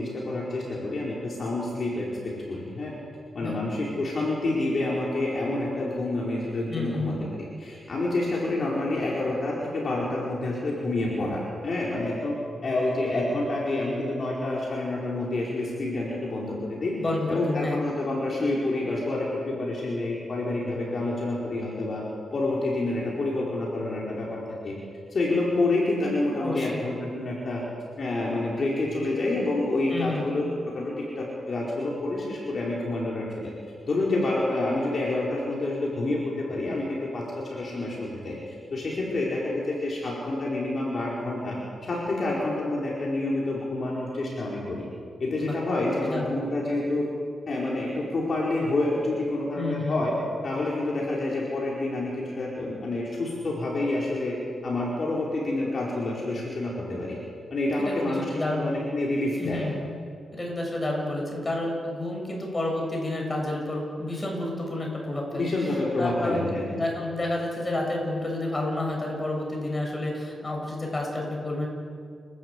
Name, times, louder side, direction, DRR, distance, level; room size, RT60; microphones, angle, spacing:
voice 1, 0.0-2.9 3.3-17.0 17.3-22.0 22.3-24.7 25.1-27.6 28.0-30.4 30.7-33.5 33.9-41.6 41.8-44.9 45.2-47.0 47.5-50.1 50.4-54.3 54.6-57.2 57.5-59.6 65.3-66.7, left 2 dB, 45° left, -4 dB, 4.8 m, -28 dB
voice 2, 6.7-7.2 17.0-17.8 26.4-26.8 29.9-30.2 45.4-45.6 46.0-46.3 49.6-50.1 57.8-58.7 59.4-59.8 60.3-65.5 66.0-71.7, left 2 dB, 25° left, 0 dB, 7.1 m, -30 dB
29.5 x 13.0 x 8.5 m, 2.2 s
cardioid pair, 105°, 0 cm